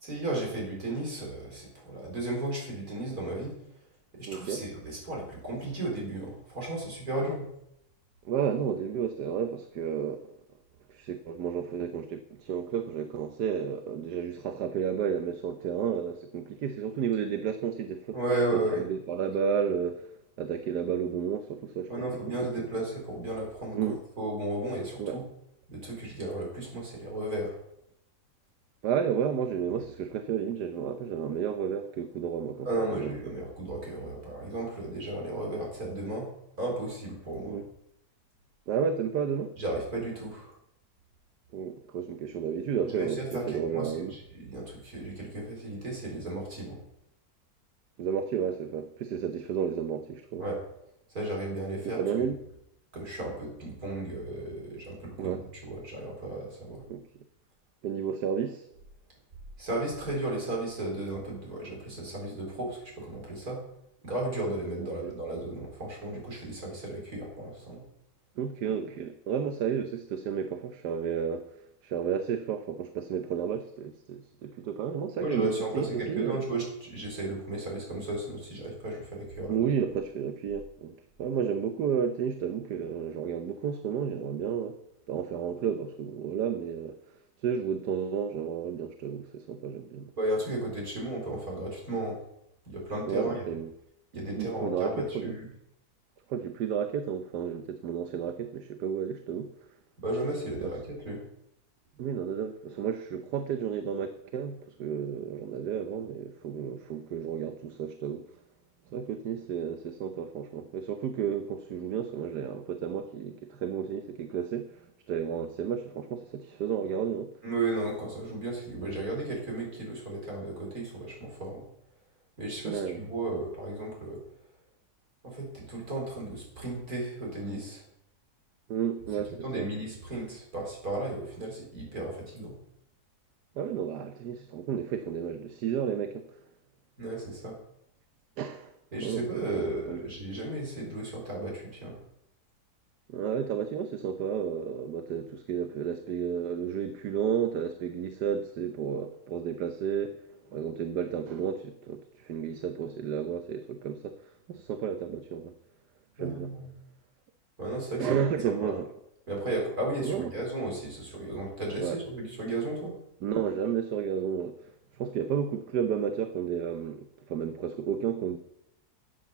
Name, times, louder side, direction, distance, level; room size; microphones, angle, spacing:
voice 1, 0.0-3.6 4.1-7.5 18.1-18.8 21.9-25.2 25.7-27.6 32.6-36.3 36.6-37.6 39.6-40.5 43.0-46.8 50.4-50.6 51.1-52.3 52.9-56.8 59.6-63.6 64.0-67.8 75.2-79.6 90.2-92.2 92.7-93.4 94.1-95.5 100.0-101.2 117.4-121.6 122.4-124.2 125.2-127.8 129.4-132.5 137.0-137.6 138.9-142.0 156.2-156.7 157.6-158.2 158.4-158.7 159.3-162.9, right 2 dB, 65° right, 4.9 m, -34 dB
voice 2, 4.3-4.6 7.2-7.3 8.2-10.2 10.9-18.2 18.5-20.1 20.4-22.7 23.7-24.0 25.0-25.2 28.8-33.4 37.5-37.6 38.7-39.5 41.5-44.1 48.0-50.4 51.8-52.4 55.2-55.4 56.9-57.0 57.8-58.7 64.8-65.1 68.4-71.5 71.8-76.4 79.5-84.8 85.1-86.9 87.4-90.1 93.1-93.7 94.4-95.3 96.3-99.5 100.6-100.7 102.0-108.2 108.9-117.3 122.6-123.4 128.7-129.7 133.6-136.3 138.4-138.7 139.0-140.0 143.1-150.2 150.5-155.5 156.2-156.5 158.0-158.9 160.0-160.3 161.8-162.0 163.2-168.4, right 8 dB, 80° right, 1.4 m, -32 dB
12.5 x 8.1 x 7.0 m
omnidirectional pair, 1.7 m